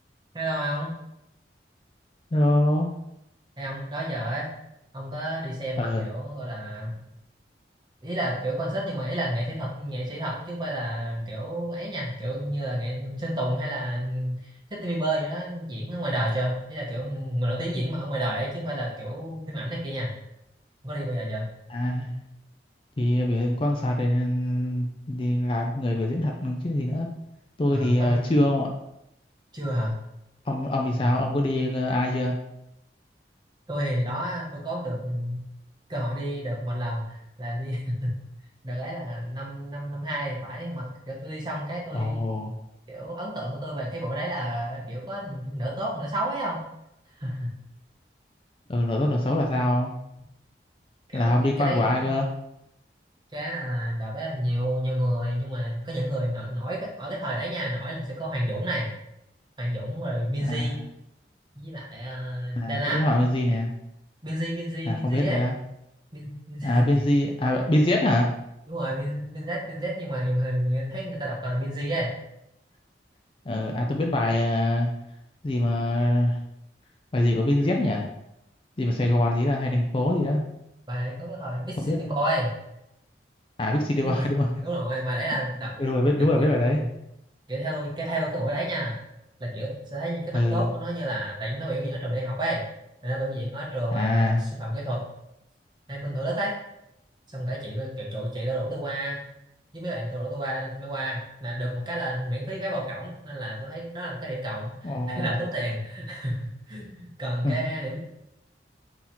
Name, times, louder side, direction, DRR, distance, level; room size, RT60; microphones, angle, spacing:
voice 1, 0.3-0.9 3.6-4.5 4.9-6.9 8.0-20.1 20.8-21.5 27.7-28.3 29.5-29.9 30.9-31.2 33.7-35.5 35.9-38.2 38.6-42.2 42.9-46.6 47.2-47.5 51.1-52.2 53.3-58.9 59.6-60.8 61.6-63.0 64.2-65.4 66.1-67.0 68.7-72.2 80.9-82.5 84.0-84.3 84.6-85.7 86.2-86.5 86.8-86.9 87.5-88.9 89.4-92.6 93.0-95.0 95.9-96.5 97.3-99.2 99.7-108.0, right 1 dB, 25° right, -3 dB, 0.9 m, -30 dB
voice 2, 2.3-2.9 5.8-6.0 21.7-22.1 23.0-27.1 27.6-28.7 30.5-32.3 41.9-42.6 48.7-49.9 51.1-52.3 60.4-60.8 62.6-63.7 64.9-65.5 66.6-68.3 73.5-74.9 75.4-76.4 77.1-78.0 78.8-80.4 81.8-82.1 83.6-84.5 85.8-86.8 90.3-90.7 93.9-94.4 104.8-105.4 107.4-107.6, left 1 dB, 30° left, 1 dB, 0.4 m, -24 dB
3.9 x 2.9 x 4.2 m, 0.83 s
head